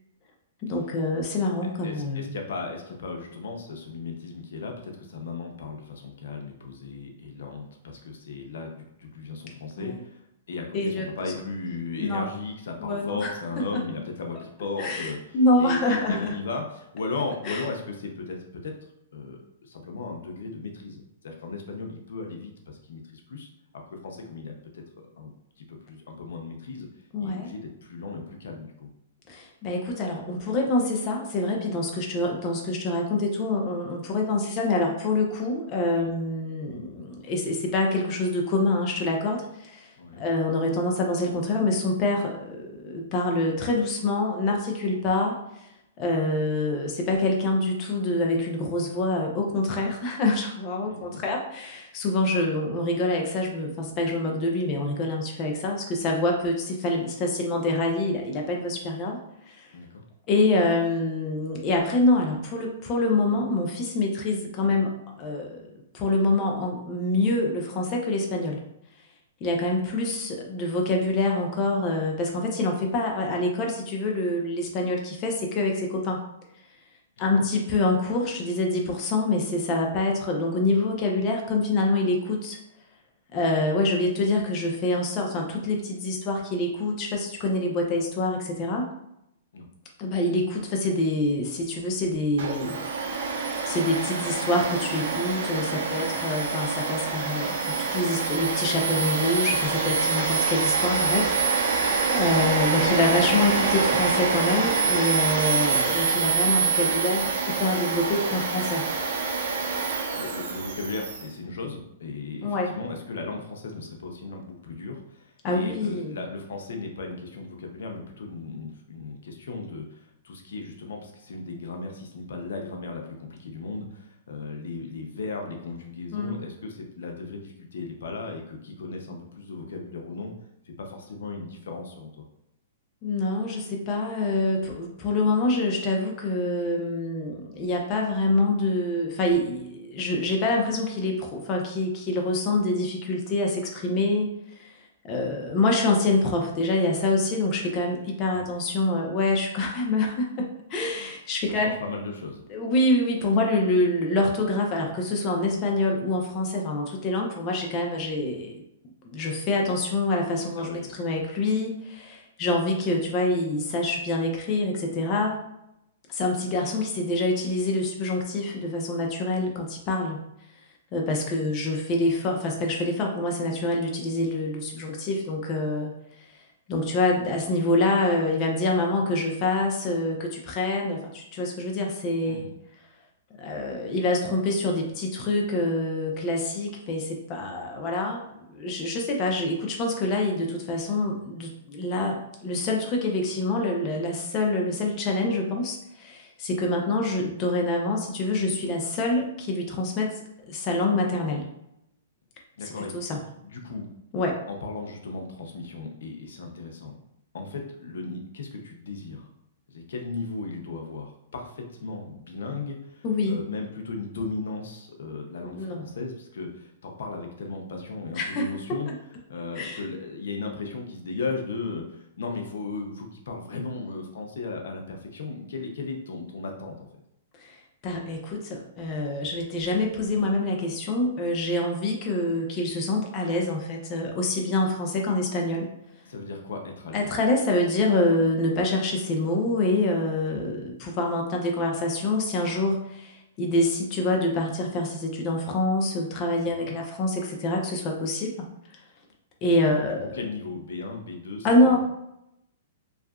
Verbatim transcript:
Donc heu, c'est marrant comme, Est-ce est-ce heu qu'il y a pas est-ce qu'il y a pas justement ce ce mimétisme qui est là? Peut-être que sa maman parle de façon calme et posée et lente parce que c'est là d'où d'où lui vient son français Ouais et à et côté son je papa est pense plus non, énergique, ça parle ouais, non. fort, c'est un homme, il a peut-être la voix qui porte, heu Non. et et on y va. Ou alors ou alors est-ce que c'est peut-être peut-être, heu, simplement un degré de maîtrise? C'est-à-dire qu'en espagnol, il peut aller vite parce qu'il maîtrise plus, alors que le français, comme il a peut-être un petit peu plus un peu moins de maîtrise, il est Ouais. obligé d'être plus lent et plus calme du coup. Bah, écoute, alors on pourrait penser ça, c'est vrai, puis dans ce que je te dans ce que je te raconte et tout, on on pourrait penser ça, mais alors pour le coup, hem et c'est c'est pas quelque chose de commun, hein, je te l'accorde. Ouais. Heu, on aurait tendance à penser le contraire, mais son père, heu, parle très doucement, n'articule pas, heu, c'est pas quelqu'un du tout de avec une grosse voix, heu, au contraire, genre vraiment au Mmh. contraire. Souvent je on on rigole avec ça, je me enfin, c'est pas que je me moque de lui, mais on rigole un petit peu avec ça parce que sa voix peut, tu sais, fal facilement dérailler, il a il a pas une voix super grave. D'accord. Et hem et après non, alors pour le pour le moment, mon fils maîtrise quand même, heu, pour le moment en mieux le français que l'espagnol. Il a quand même plus de vocabulaire encore, heu, parce qu'en fait, il en fait pas à à l'école, si tu veux, le l'espagnol qu'il fait, c'est qu'avec ses copains. Un D'accord. petit peu en cours, je te disais dix pour cent, mais c'est ça va pas être donc au niveau vocabulaire, comme finalement il écoute, heu, ouais, j'ai oublié de te dire que je fais en sorte enfin, toutes les petites histoires qu'il écoute, je sais pas si tu connais les boîtes à histoires et cetera? Non. Bah, il écoute, enfin, c'est des si tu veux, c'est des c'est des petites histoires que tu écoutes, heu, ça peut être, heu, enfin, ça passe par, heu, enfin, toutes les histo Les Petits Chaperons Rouges, enfin, ça peut être n'importe quelle histoire, bref. Heu, donc il va vachement écouter de français quand même et heu, donc il a vraiment un vocabulaire hyper développé en français. Bah, le le vocabulaire, c'est c'est une chose et Ouais. effectivement, est-ce que la langue française ne serait pas aussi une langue beaucoup plus dure? Ah Et le oui! la le français n'est pas une question de vocabulaire, mais plutôt une une f une question de tout ce qui est justement parce que c'est une des grammaires, si ce n'est pas la grammaire la plus compliquée du monde, heu, les les verbes, les conjugaisons, Mmh. est-ce que c'est la vraie difficulté, elle est pas là et que qu'ils connaissent un peu plus de vocabulaire ou non, fait pas forcément une différence selon toi? Non, je sais pas, heu, pour pour le moment, je je t'avoue que, mmh, il y a pas vraiment de enfin, i je j'ai pas l'impression qu'il éprouve enfin, qu'il qu'il ressente des difficultés à s'exprimer. Heu, moi, je suis ancienne prof, déjà, il y a ça aussi, donc je fais quand même hyper Ah. attention, heu ouais, je suis quand même je fais Ça quand même change pas mal de choses. oui, oui, oui, pour moi, le le l'orthographe, alors que ce soit en espagnol ou en français, enfin, dans toutes les langues, pour moi, j'ai quand même j'ai je fais attention à la façon dont Ah je ouais. m'exprime avec lui. J'ai envie que, tu vois, il sache bien écrire et cetera. C'est un petit garçon qui sait déjà utiliser le subjonctif de façon naturelle quand il parle, heu, parce que je fais l'effort enfin, c'est pas que je fais l'effort, pour moi, c'est naturel d'utiliser le le subjonctif, donc heu, donc tu vois, à ce niveau-là, heu, il va me dire: «Maman, que je fasse, heu, que tu prennes», enfin, tu tu vois ce que je veux dire? C'est, Mmh. heu, il va se tromper sur des petits trucs, heu, classiques, mais c'est pas voilà. Je je sais pas, je écoute, je pense que là, il de toute façon, de là, le seul truc effectivement, le la la seule le seul challenge, je pense, c'est que maintenant je dorénavant, si tu veux, je suis la seule qui lui transmette sa langue maternelle. C'est D'accord et plutôt ça. du coup, Ouais. en parlant justement de transmission et et c'est intéressant, en fait, le ni qu'est-ce que tu désires? C'est quel niveau il doit avoir? Parfaitement bilingue, heu, Oui. même plutôt une dominance, heu, de la langue Non. française? Parce que tu en parles avec tellement de passion et un peu d'émotion, heu, que l il y a une impression qui se dégage de, heu: «Non, mais il faut, heu, faut qu'il parle vraiment, heu, français à à la perfection». Quelle est quelle est ton ton attente, en fait? Tu as bah, écoute, heu, je m'étais jamais posé moi-même la question, heu, j'ai envie que qu'il se sente à l'aise, en fait, heu, aussi bien en français qu'en espagnol. Ça veut dire quoi, être à l'aise? Être à l'aise, ça veut dire, heu, ne pas chercher ses mots et heu, pouvoir maintenir des conversations. Si un jour, il décide, tu vois, de partir faire ses études en France, ou travailler avec la France et cetera, que ce soit possible et heu Pour quel niveau? B un, B deux, c'est ah quoi? non!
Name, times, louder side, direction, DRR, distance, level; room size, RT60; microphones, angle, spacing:
voice 1, 0.6-2.3 9.8-10.0 10.7-11.1 12.0-12.3 12.8-13.3 13.7-13.8 14.8-16.4 17.4-17.6 27.1-27.5 29.3-39.9 40.2-45.7 46.0-59.2 59.5-59.7 60.3-65.7 65.9-68.6 69.4-76.2 77.2-82.6 83.3-88.9 90.0-93.3 93.6-101.8 102.1-108.8 112.4-112.7 115.4-116.1 126.1-126.4 133.0-144.3 144.6-144.8 145.0-151.7 152.5-158.5 159.1-165.4 166.1-170.2 170.9-175.9 176.7-182.5 183.4-200.2 200.5-201.5 202.9-203.2 204.1-204.3 213.0-213.4 215.4-215.8 218.2-218.4 218.9-219.0 219.6-219.8 227.4-227.6 227.8-235.7 236.9-248.5 249.4-250.2 251.4-251.8, left 2 dB, 30° left, 1 dB, 0.4 m, -26 dB
voice 2, 1.6-18.7 19.1-24.8 25.2-25.3 25.6-26.9 27.2-28.9 40.0-40.2 50.8-51.2 59.7-60.0 77.2-77.4 89.5-89.7 110.1-130.3 130.6-132.2 148.3-148.5 151.5-152.4 160.4-160.9 182.3-182.5 202.6-203.9 204.5-207.0 207.3-209.3 209.7-218.9 219.3-226.9 236.0-237.2 246.4-246.8 249.7-249.8 250.1-251.8, left 4 dB, 75° left, 2 dB, 0.5 m, -36 dB
Domestic sounds home sounds, 92.4-111.2, right 4 dB, 70° right, 0.5 m, -26 dB
2.7 x 2.3 x 2.3 m, 0.81 s
hypercardioid pair, 155°, 0 cm